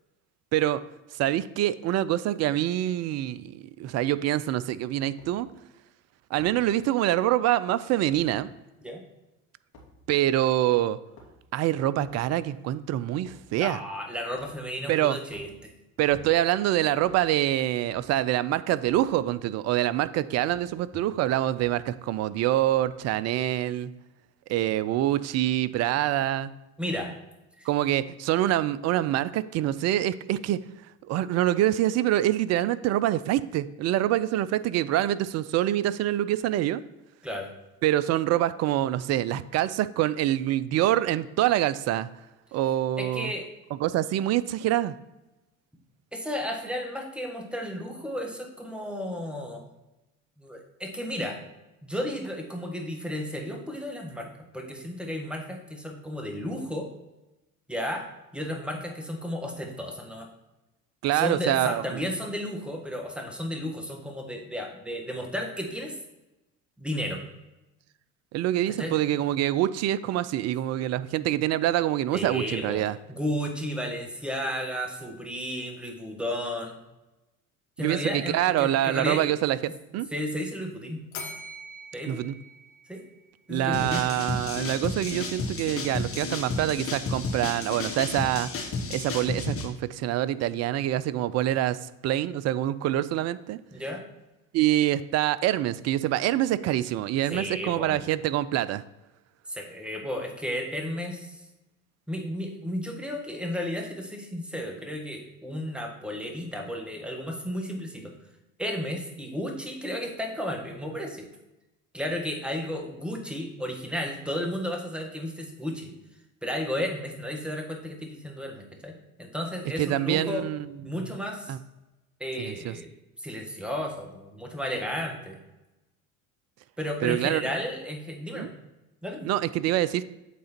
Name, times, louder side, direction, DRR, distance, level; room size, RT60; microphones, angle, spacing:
voice 1, 0.5-0.8 1.1-5.5 6.3-8.5 10.1-11.0 11.5-13.8 14.9-15.2 16.0-23.9 24.5-26.5 27.7-30.6 31.1-36.8 37.8-42.1 42.5-43.3 43.8-45.0 61.0-62.1 68.3-73.0 77.8-80.1 82.0-82.4 83.5-88.5 88.9-91.8 92.0-93.6 94.5-98.8 119.8-121.0 121.5-121.6 122.4-122.7 127.0-127.4 128.3-128.5 129.2-130.1, right 13 dB, 40° right, 16 dB, 0.4 m, -25 dB
sound 1, 5.2-5.3 6.4-6.6 8.1-8.3 9.7-9.9 11.0-11.5 12.0-12.2 13.2-13.5 14.3-14.7 15.2-15.5 16.1-16.6 17.0-17.3 17.9-18.1 18.8-19.1 20.5-20.7 21.6-21.8 22.7-23.0, left 2 dB, 50° left, 2.3 m, -50 dB
voice 2, 13.6-15.7 26.8-27.1 27.6-27.7 37.2-37.5 43.0-43.5 46.1-49.6 50.4-51.4 51.8-54.3 54.5-56.9 57.7-58.1 58.3-60.3 61.1-66.0 66.8-67.2 68.7-68.9 72.1-76.8 77.8-79.2 80.1-81.0 81.9-82.2 82.9-83.0 83.5-84.0 93.7-94.0 97.3-98.0 99.5-101.4 102.1-108.1 108.6-111.3 111.9-115.9 116.4-118.9 119.2-120.4 120.8-121.6 122.2-125.4 126.8-128.5 129.0-129.3, equal, ahead, 2 dB, 1.5 m, -33 dB
Bell, 81.1-83.4, left 1 dB, 80° left, 1.4 m, -42 dB
sound 2, 83.7-89.7, left 4 dB, 30° left, 1.5 m, -32 dB
8.4 x 3.8 x 4.3 m, 1.0 s
hypercardioid pair, 70°, 42 cm